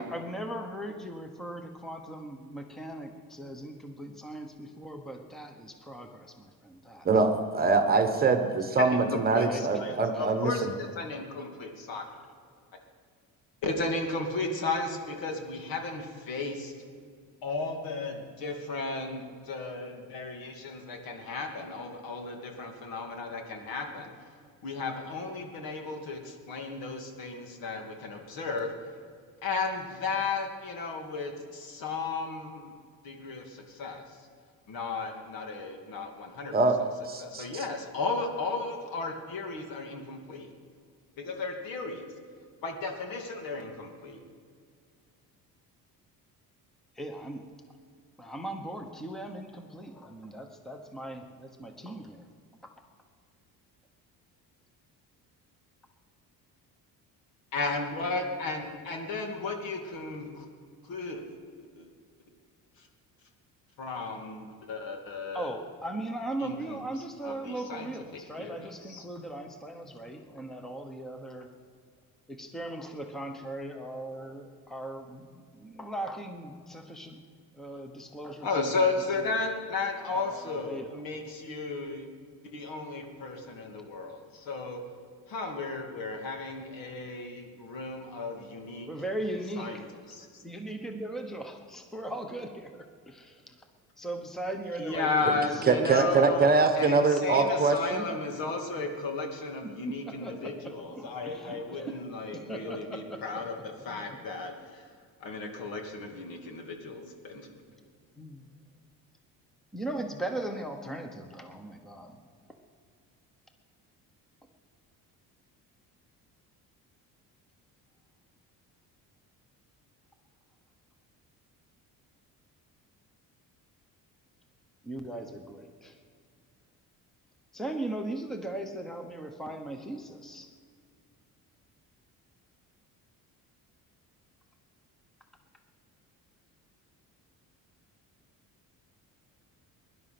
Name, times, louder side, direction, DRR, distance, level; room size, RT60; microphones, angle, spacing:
voice 1, 0.1-7.1 9.4-10.3 46.9-47.4 48.2-52.3 65.3-71.5 72.3-75.2 75.5-77.2 77.5-78.9 80.1-81.0 88.9-89.8 90.4-93.6 94.0-95.6 99.8-100.5 100.8-103.4 103.9-104.2 108.2-108.5 109.7-112.2 124.8-126.0 127.5-130.5, right 1 dB, ahead, 4 dB, 0.9 m, -39 dB
voice 2, 7.0-10.5 36.5-36.8 37.0-37.4 95.7-98.1, right 4 dB, 25° right, 7 dB, 1.1 m, -24 dB
voice 3, 8.8-12.1 13.6-16.7 17.4-24.1 24.6-28.7 29.4-32.7 33.0-34.0 34.7-36.5 37.2-40.5 41.2-42.1 42.6-44.2 57.5-60.5 60.8-61.4 61.7-61.9 62.8-62.9 63.8-65.6 66.4-66.8 67.2-67.9 68.4-68.6 68.9-69.0 78.4-82.0 82.4-84.8 85.3-88.9 89.6-89.8 90.1-90.4 94.8-104.9 105.2-107.5, left 3 dB, 70° left, 3 dB, 2.5 m, -34 dB
21.5 x 11.0 x 6.0 m, 2.1 s
cardioid pair, 165°, 36 cm